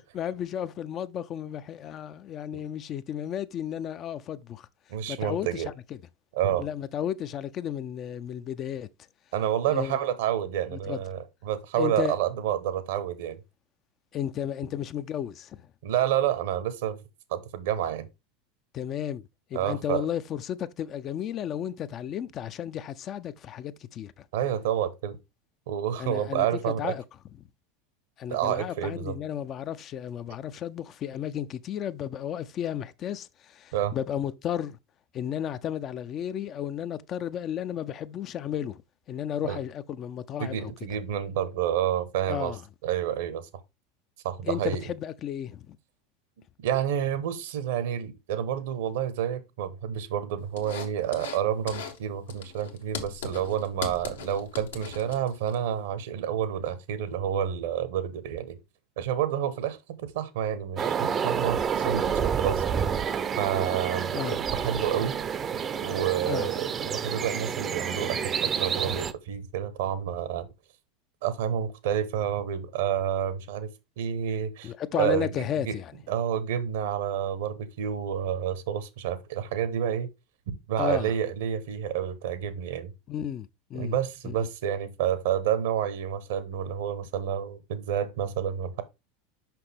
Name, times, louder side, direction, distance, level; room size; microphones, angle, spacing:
voice 1, 0.1-4.7 5.1-5.7 6.6-8.9 9.7-10.0 10.7-11.0 11.8-12.2 14.1-15.6 18.7-19.2 19.5-24.2 26.0-26.5 26.8-27.0 28.2-34.8 35.1-38.8 39.1-40.7 42.3-42.6 44.4-45.8 64.1-64.5 66.2-66.5 74.6-75.9 80.8-81.1 83.1-84.0 84.2-84.5, left 10 dB, 40° left, 0.5 m, -33 dB
voice 2, 4.9-5.7 6.3-6.7 9.3-13.4 15.8-17.0 17.3-18.1 19.5-20.0 24.3-25.2 25.7-26.9 28.3-29.2 33.7-33.9 39.4-39.6 40.4-42.5 42.8-43.5 44.2-44.9 46.6-58.6 59.0-62.6 63.4-65.2 65.8-70.5 71.2-74.7 75.0-75.3 75.6-75.8 76.1-80.1 80.5-82.9 83.7-88.8, right 10 dB, 65° right, 0.9 m, -29 dB
sound 1, 50.6-51.4 51.7-52.0 52.3-55.5, left 6 dB, 75° left, 1.2 m, -39 dB
sound 2, 60.8-69.1, right 7 dB, 30° right, 0.6 m, -29 dB
5.9 x 5.7 x 3.3 m
figure-of-eight pair, 80°, 0 cm